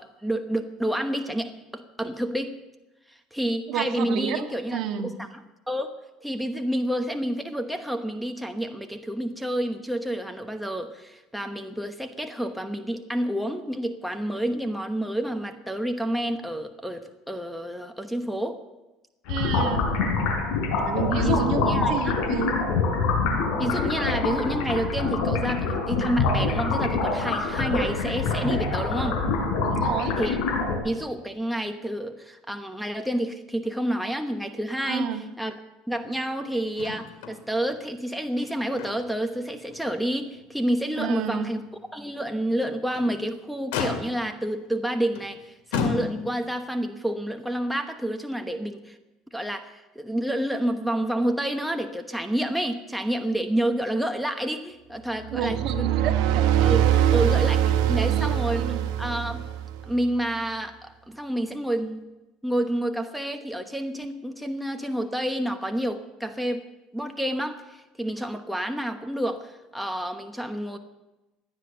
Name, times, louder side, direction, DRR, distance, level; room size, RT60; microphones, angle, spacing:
voice 1, 0.0-2.5 3.1-5.3 5.7-5.9 6.2-18.6 21.2-22.1 23.6-29.2 30.2-30.4 30.8-35.6 35.9-41.6 41.9-49.0 49.3-55.9 56.6-56.9 57.1-58.6 59.0-59.4 59.9-62.0 62.4-70.8, right 1 dB, ahead, 5 dB, 1.1 m, -29 dB
voice 2, 3.7-4.4 4.7-5.1 19.3-19.9 20.8-22.6 29.6-30.2 34.9-35.2 40.9-41.5 55.3-57.1 58.0-58.8, right 9 dB, 60° right, 5 dB, 1.7 m, -30 dB
sound 1, 19.3-30.8, left 4 dB, 70° left, 5.1 m, -25 dB
Motor vehicle (road), 36.8-37.4 37.7-37.8 38.3-39.3 39.7-39.8 40.4-40.5 42.7-43.1 43.7-44.4 45.1-45.3 45.7-46.5 47.6-47.7, left 6 dB, 90° left, 2.4 m, -32 dB
sound 2, 55.3-60.0, right 11 dB, 85° right, 1.4 m, -23 dB
15.5 x 9.9 x 8.0 m, 1.0 s
cardioid pair, 125°, 0 cm